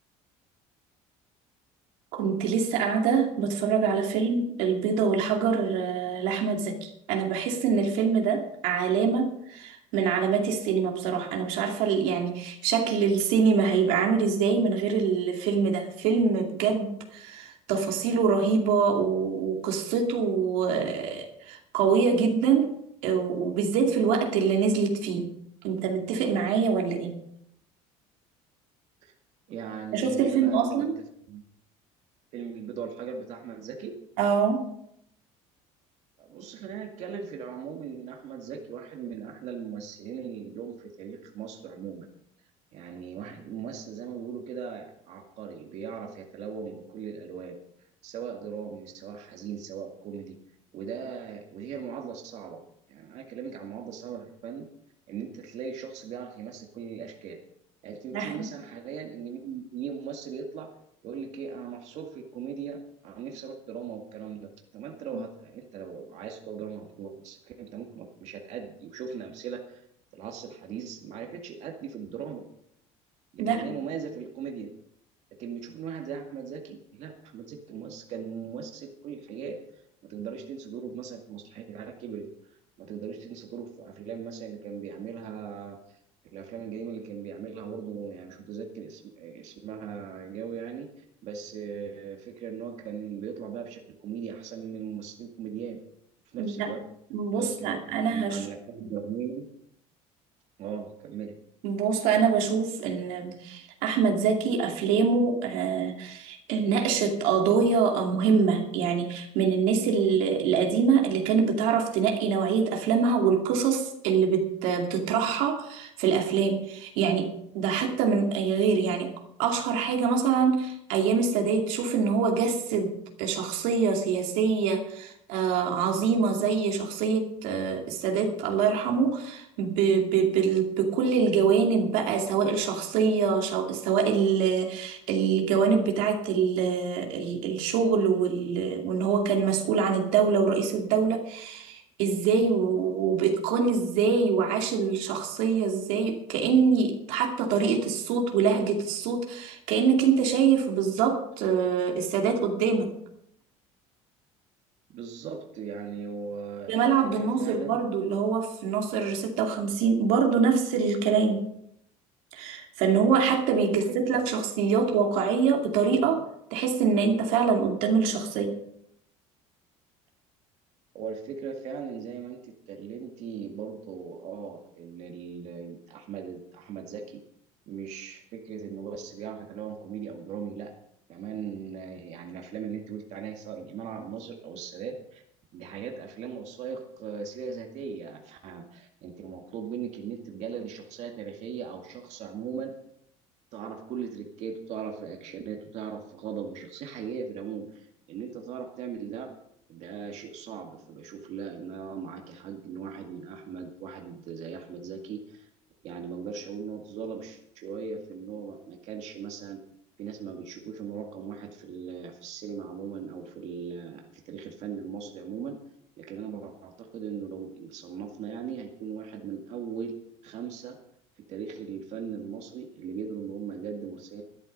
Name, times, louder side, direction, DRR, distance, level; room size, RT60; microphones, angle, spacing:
voice 1, 2.1-25.3 25.6-27.2 29.9-30.9 34.2-34.7 58.1-58.5 73.4-73.7 96.4-96.8 97.1-98.4 101.6-153.0 156.7-161.5 162.3-166.2 166.5-168.6, right 6 dB, 85° right, 2 dB, 2.5 m, -25 dB
voice 2, 29.5-31.4 32.3-34.0 36.2-42.1 42.7-47.6 48.0-50.4 50.7-52.6 52.9-54.7 55.1-57.4 57.8-60.7 61.0-69.8 70.1-72.5 73.3-74.7 75.4-79.6 80.0-86.0 86.3-95.8 96.3-96.8 97.4-99.5 100.6-101.4 154.9-157.8 163.7-164.2 170.9-177.2 177.7-180.7 181.1-185.2 185.5-192.7 193.5-199.3 199.7-205.5 205.8-209.6 210.0-215.6 216.0-220.0 220.2-220.8 221.3-224.2, right 7 dB, 60° right, 2 dB, 2.0 m, -39 dB
12.5 x 11.0 x 5.4 m, 0.74 s
cardioid pair, 135°, 13 cm